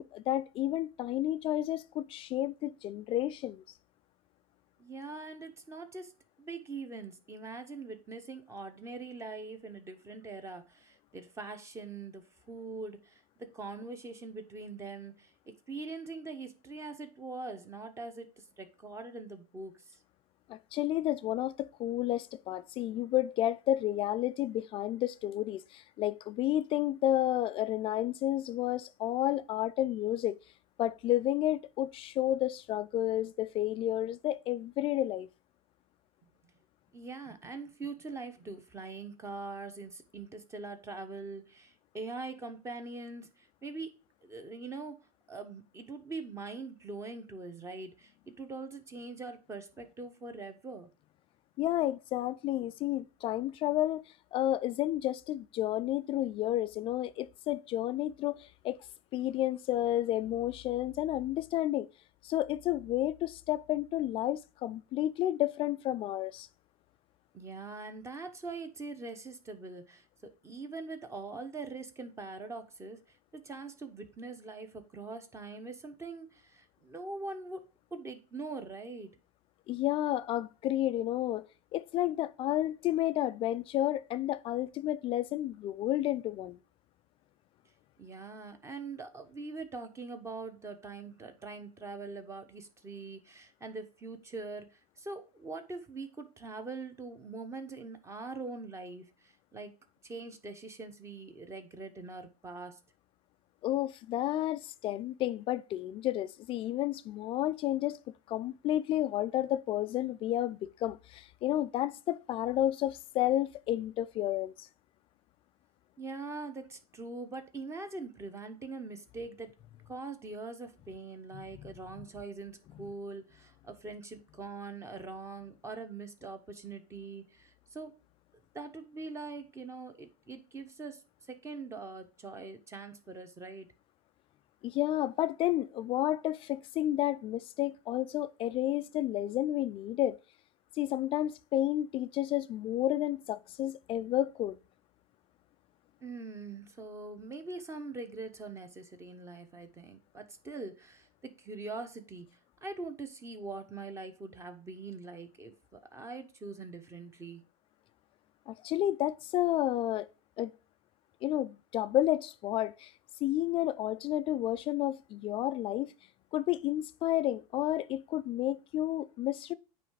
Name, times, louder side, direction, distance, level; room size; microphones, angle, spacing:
voice 1, 0.0-3.6 20.5-30.4 30.8-35.3 51.6-54.0 54.3-58.8 59.1-61.9 62.2-66.5 79.7-81.5 81.7-86.6 103.6-108.0 108.3-114.7 121.3-121.4 122.0-122.1 122.8-122.9 134.6-140.2 140.8-144.6 158.5-160.1 160.4-160.6 161.2-162.9 163.2-165.9 166.3-169.5, left 13 dB, 30° left, 0.4 m, -31 dB
voice 2, 4.8-15.3 15.7-20.0 36.4-36.5 36.9-45.0 45.3-50.9 67.3-73.0 73.3-77.6 77.9-79.1 88.0-99.7 100.0-102.8 116.0-119.5 119.9-128.0 128.5-131.0 131.3-133.7 146.0-152.3 152.6-157.4, right 3 dB, 15° right, 1.0 m, -43 dB
9.1 x 3.3 x 4.7 m
supercardioid pair, 135°, 20 cm